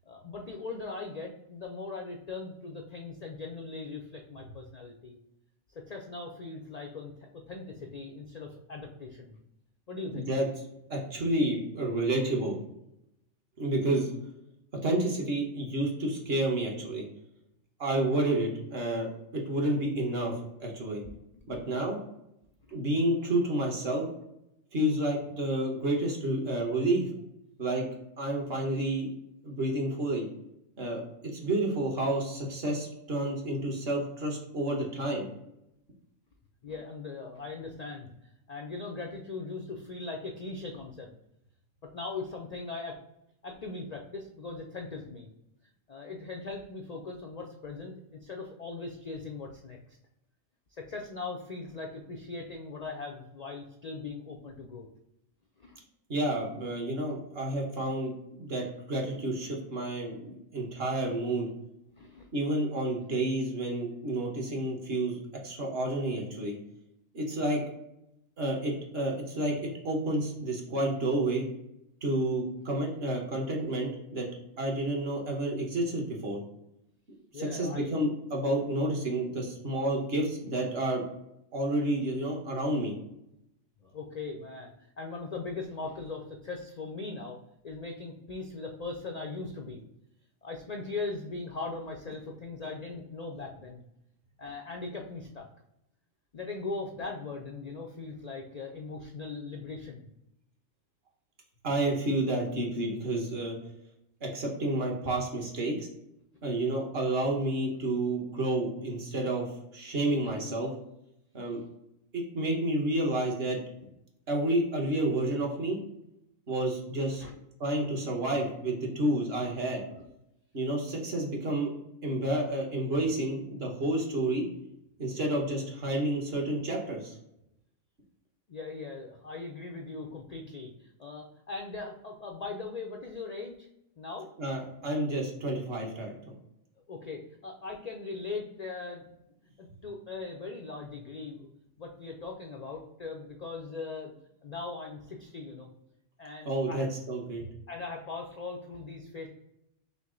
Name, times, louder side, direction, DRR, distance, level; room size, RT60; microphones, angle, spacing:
voice 1, 0.1-5.2 5.7-9.4 9.9-10.3 21.0-21.1 21.4-21.5 22.7-22.8 36.6-41.1 41.9-43.0 43.4-45.3 45.9-49.8 50.8-54.9 55.6-55.8 61.9-62.3 77.3-77.9 83.8-84.7 85.0-87.4 87.6-89.8 90.4-93.8 94.4-95.5 96.3-100.1 117.2-117.3 119.9-120.1 128.5-133.7 134.0-134.3 136.9-139.1 139.6-141.5 141.8-144.1 144.4-145.7 146.2-146.9 147.7-149.3, left 3 dB, 75° left, 2 dB, 0.3 m, -40 dB
voice 2, 10.1-10.4 10.9-12.6 13.6-14.1 14.8-17.0 17.8-20.3 20.6-21.0 21.5-22.0 22.7-24.1 24.7-27.0 27.6-27.8 28.2-29.1 29.4-30.3 30.8-31.0 31.4-35.3 56.1-61.5 62.3-66.5 67.1-67.6 68.4-71.4 72.0-74.2 74.6-76.4 77.3-81.0 81.5-82.9 101.6-103.5 104.2-105.9 106.4-109.5 109.7-110.7 111.3-111.6 112.1-113.6 114.3-115.8 116.5-117.2 117.6-119.8 120.5-121.7 122.0-124.4 125.0-127.2 134.4-136.1 146.4-147.4, right 1 dB, 50° right, 0 dB, 1.2 m, -30 dB
5.8 x 2.0 x 3.7 m, 0.82 s
omnidirectional pair, 1.4 m